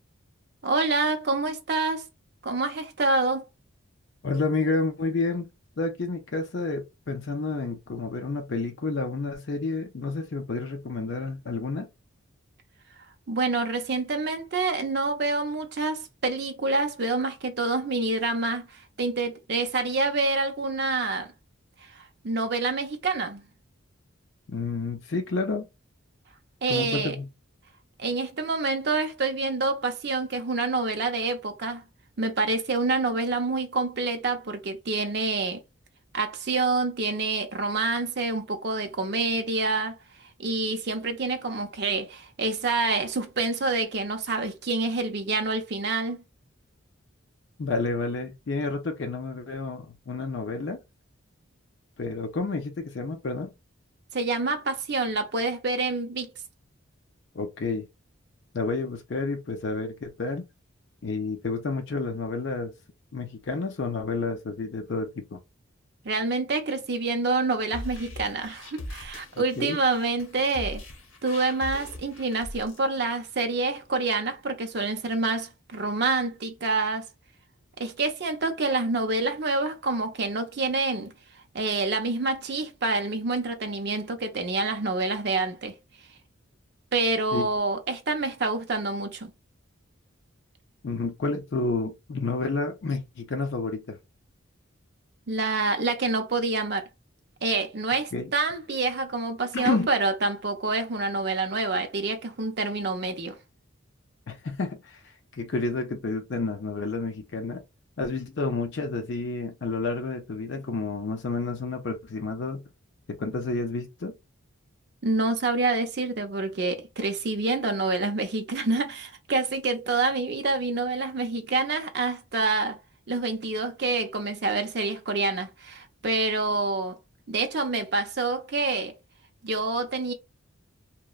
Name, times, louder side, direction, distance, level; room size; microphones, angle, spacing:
voice 1, 0.6-2.1 2.4-3.4 13.3-21.3 21.9-23.4 26.6-27.2 28.0-31.8 32.2-35.6 36.1-40.0 40.4-46.2 54.1-56.3 66.0-70.8 71.2-77.1 77.8-81.1 81.5-85.7 86.9-89.3 95.3-96.9 97.4-103.4 115.0-122.8 123.1-127.0 127.3-128.9 129.4-130.1, right 3 dB, 55° right, 0.6 m, -27 dB
voice 2, 4.2-5.4 5.8-11.9 24.5-25.7 26.7-27.3 47.6-50.8 52.0-53.5 57.3-57.9 58.5-60.5 61.0-62.7 63.1-65.4 69.4-69.8 87.3-87.4 90.8-94.0 98.1-98.3 99.5-99.9 104.3-107.6 108.0-112.6 113.1-114.1, left 3 dB, 55° left, 0.5 m, -30 dB
sound 1, 67.6-72.8, left 1 dB, 80° left, 0.8 m, -40 dB
2.8 x 2.2 x 2.3 m
head